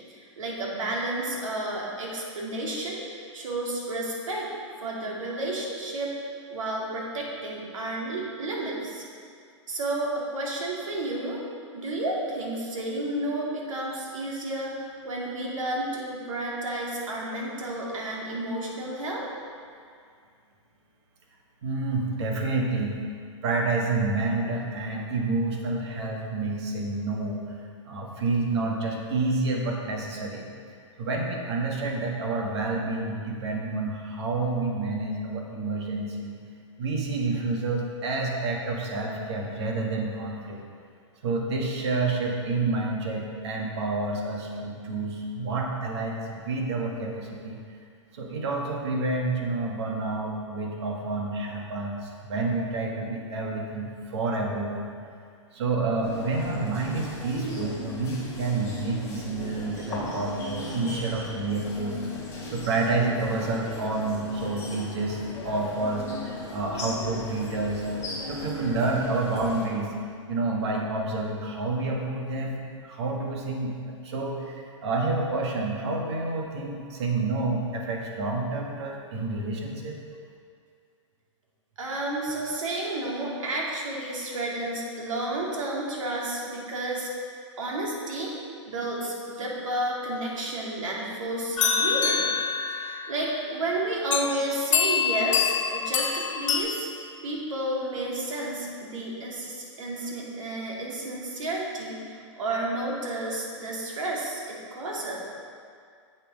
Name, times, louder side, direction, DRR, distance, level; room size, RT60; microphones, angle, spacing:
voice 1, 0.1-4.5 4.8-6.1 6.5-9.0 9.7-11.4 11.7-19.3 81.8-87.1 87.6-88.3 88.7-92.2 92.7-96.9 97.2-105.2, right 1 dB, 85° right, -3 dB, 2.4 m, -31 dB
voice 2, 21.6-23.0 23.4-27.4 27.9-30.5 31.0-36.4 36.8-40.6 41.2-47.6 48.1-54.9 55.5-62.0 62.5-67.8 68.3-69.9 70.3-73.8 74.0-80.0, right 3 dB, 60° right, 0 dB, 1.7 m, -29 dB
sound 1, 56.0-69.7, left 1 dB, 20° left, 2.3 m, -37 dB
sound 2, 91.6-93.2 94.1-94.4 94.7-96.6, left 7 dB, 75° left, 1.3 m, -25 dB
7.6 x 7.0 x 5.2 m, 2.2 s
hypercardioid pair, 155°, 16 cm